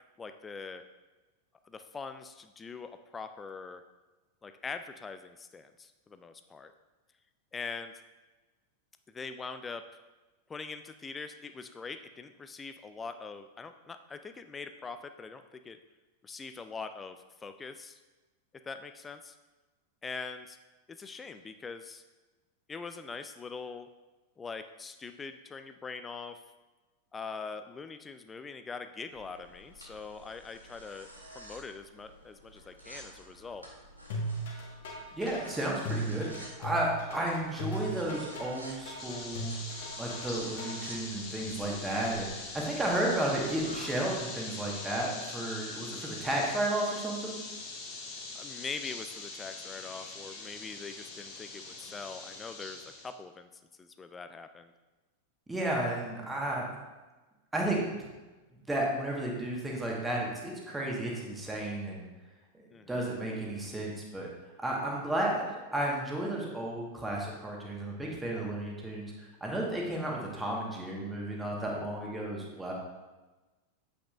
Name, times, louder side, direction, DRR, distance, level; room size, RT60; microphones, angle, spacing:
voice 1, 0.2-0.8 1.6-3.8 4.4-6.7 7.5-7.9 9.1-9.8 10.5-15.8 16.2-18.0 18.6-19.4 20.0-20.6 20.9-22.0 22.7-23.9 24.4-26.4 27.1-31.1 31.3-33.7 48.3-53.5 53.8-54.7 62.7-63.1, left 4 dB, 15° left, 9 dB, 0.3 m, -43 dB
sound 1, 29.1-44.1, equal, 85° right, 1.2 m, -51 dB
sound 2, 34.1-40.9, right 1 dB, 55° left, 1.4 m, -37 dB
voice 2, 35.1-36.3 36.6-39.5 40.0-47.4 55.5-56.7 57.5-57.9 58.7-62.0 62.9-64.3 64.6-65.4 65.7-69.1 69.4-72.7, right 1 dB, 10° right, -2 dB, 1.4 m, -33 dB
sound 3, 39.0-53.1, left 3 dB, 35° left, 1.3 m, -43 dB
8.0 x 6.0 x 2.5 m, 1.2 s
figure-of-eight pair, 90°, 0 cm